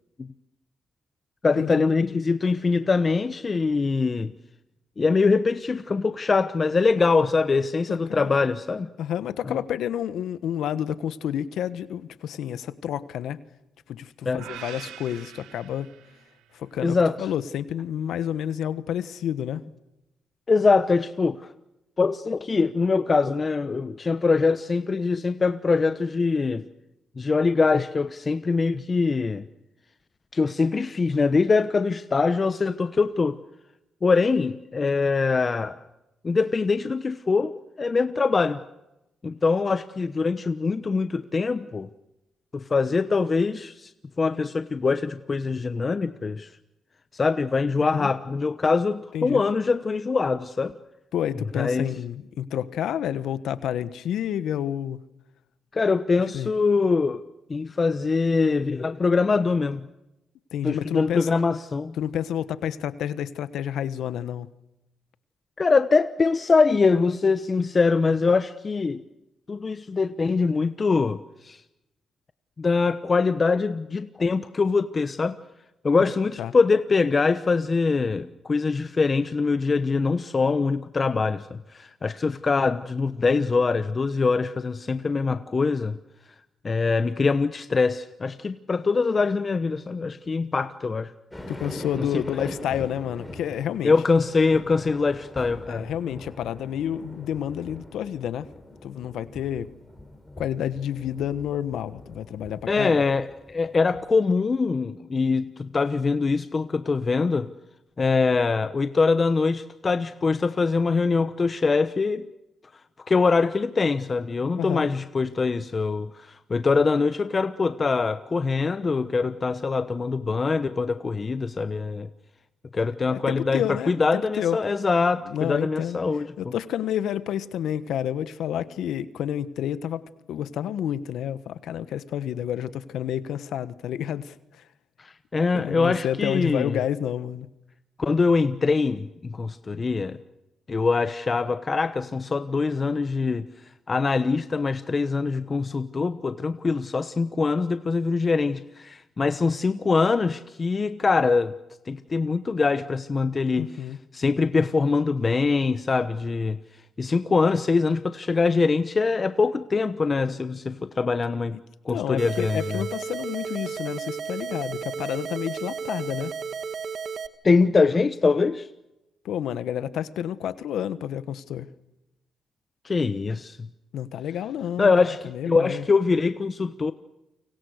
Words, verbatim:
Ficar detalhando requisito infinitamente e, e é meio repetitivo, fica um pouco chato, mas é legal, sabe? A essência do trabalho, sabe? Aham, mas tu acaba perdendo um, um- um lado da consultoria que é, de- tipo assim, essa troca, né? Tipo, de tu É, fazer várias coisas, tu acaba focando, é o que tu exato. falou, sempre mais ou menos em algo parecido, né? Exato, é tipo, pode ser que, no meu caso, né, eu tinha projetos sempre de, sempre pego projetos de, de óleo e gás, que é o que sempre meio que, que eu sempre fiz, né, desde a época do estágio ao setor que eu tô. Porém, é, independente do que for, é mesmo trabalho. Então, eu acho que durante muito, muito tempo, tu fazer, talvez, se tu for uma pessoa que gosta de coisas dinâmicas, sabe, vai enjoar Uhum, rápido. No meu caso, com um entendi. ano já tô enjoado, sabe? Pô, aí tu pensa Mas, em, em trocar, velho? Voltar para a antiga ou cara, eu diferente? penso em fazer, virar programador mesmo. Estou Entendi, mas tu não estudando pensa, programação. tu não pensa voltar para a estratégia da estratégia raizona, não. Cara, até pensaria, vou ser sincero, mas eu acho que tudo isso depende muito da qualidade de tempo que eu vou ter, sabe? Eu gosto muito de Tá. poder pegar e fazer coisas diferentes no meu dia a dia, não só um único trabalho, sabe? Acho que se eu ficar de novo dez horas, doze horas fazendo sempre a mesma coisa, é, me cria muito estresse. Acho que para todas as áreas da minha vida, sabe? Acho que impacta, eu acho. Tu cansou Não sei do, do por quê. lifestyle, né, mano? Que é Eu realmente, cansei, eu cansei do lifestyle, é, cara. realmente a parada meio demanda ali da tua vida, né? Tu não vai ter qualidade de vida normal. Tu vai trabalhar pra caramba. É, é- era comum, e tu tá vivendo isso pelo que eu tô vendo, é, oito horas da noite tu tá disposto a fazer uma reunião com o teu chefe, porque é o horário que ele tem, sabe? Eu não tô mais Aham. disposto a isso. Eu, oito horas da noite eu quero, pô, tá correndo, eu quero tá, sei lá, tomando banho depois da corrida, sabe? É, eu quero ter uma É tempo qualidade teu, para né? cuidar Tempo da minha teu. saúde, exato, Não, cuidar eu da minha entendo. saúde, Eu pô. tô ficando meio velho pra isso também, cara. Eu vou te falar que quando eu entrei, eu tava, eu gostava muito, né? Eu falava, caramba, eu quero isso pra vida. Agora eu já tô ficando meio cansado, tá ligado? Eu É, eu não sei acho até onde vai o que gás, não, mano. quando eu entrei em consultoria, eu achava, caraca, são só dois anos de analista, mais três anos de consultor, pô, tranquilo, só cinco anos depois eu viro gerente. Mas são cinco anos que, cara, tu tem que ter muito gás para se manter ali, Uhum. sempre performando bem, sabe? De... E cinco anos, seis anos para tu chegar a gerente é, é pouco tempo, né? Se você for trabalhar numa Então, é consultoria porque, é grande, porque não né? tá sendo muito isso, né? Não sei se tu tá ligado, que a parada tá meio dilatada, né? Tem muita gente, talvez? Pô, mano, a galera tá esperando quatro anos pra virar consultor. Que isso. Não tá legal, Não, não, eu cara. acho Tá que meio eu acho ruim. que eu virei consultor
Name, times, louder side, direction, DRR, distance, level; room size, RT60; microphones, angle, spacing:
voice 1, 1.4-4.3 5.0-8.9 9.5-9.6 14.2-14.4 16.8-17.2 20.5-21.4 22.0-26.6 27.2-29.4 30.3-33.4 34.0-35.8 36.2-38.6 39.2-41.9 42.5-43.9 44.2-46.5 47.1-50.7 51.6-51.9 55.7-57.2 57.5-59.9 60.6-62.0 65.6-69.0 69.5-71.2 71.4-71.6 72.6-75.4 75.8-86.0 86.6-91.1 92.0-92.1 93.8-95.9 102.7-107.5 108.0-112.3 113.1-122.1 122.7-126.3 135.0-136.8 138.0-140.2 140.7-143.5 143.9-151.5 151.9-153.7 154.1-156.6 157.0-161.6 161.8-162.8 167.4-168.7 172.8-173.7 174.8-175.2 175.5-176.9, left 4 dB, 40° left, 11 dB, 1.1 m, -23 dB
voice 2, 7.9-8.3 9.0-13.4 13.9-15.9 16.5-19.6 47.9-48.1 49.1-49.4 51.1-55.0 56.3-56.5 60.5-61.4 62.0-64.5 76.4-76.5 91.5-93.9 95.7-98.5 98.8-99.7 100.4-103.0 114.5-114.9 123.1-124.6 125.2-126.0 126.4-130.0 130.3-134.6 135.5-137.5 153.6-154.0 161.9-166.3 169.2-171.7 173.9-174.9 175.2-175.8, left 10 dB, 80° left, 13 dB, 1.3 m, -29 dB
sound 1, 14.4-16.6, right 10 dB, 90° right, 1.8 m, -43 dB
sound 2, 91.3-104.0, left 1 dB, 10° left, 6.9 m, -42 dB
sound 3, 162.2-167.3, right 6 dB, 55° right, 1.6 m, -33 dB
29.5 x 25.0 x 6.6 m, 0.93 s
supercardioid pair, 65°, 0 cm